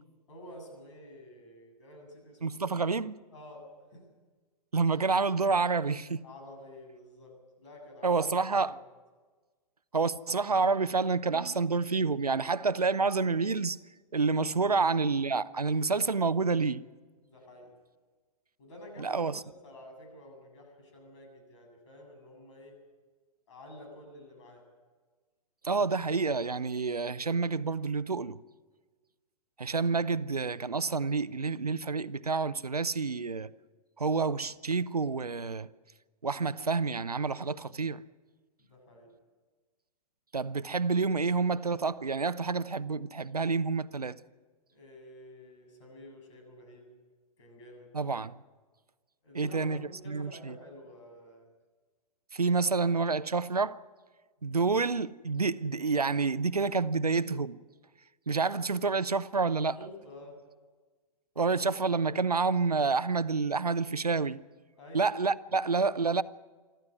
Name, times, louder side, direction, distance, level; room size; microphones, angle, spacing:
voice 1, 0.3-2.4 3.3-4.1 6.2-8.8 14.5-14.9 17.2-17.7 18.6-22.8 23.5-24.6 38.6-39.1 44.7-46.9 47.4-47.9 49.2-51.5 52.4-52.5 59.8-60.4 64.8-65.1, left 1 dB, 50° left, 7.8 m, -50 dB
voice 2, 2.4-3.2 4.7-6.2 8.0-8.7 9.9-13.8 14.1-16.8 19.0-19.4 25.6-28.4 29.6-33.5 34.0-35.7 36.2-38.0 40.3-44.2 47.9-48.4 49.3-50.5 52.3-53.8 54.4-57.6 58.3-59.8 61.4-64.4 64.9-66.2, right 4 dB, 80° right, 0.7 m, -28 dB
24.5 x 13.5 x 9.8 m
figure-of-eight pair, 110°, 19 cm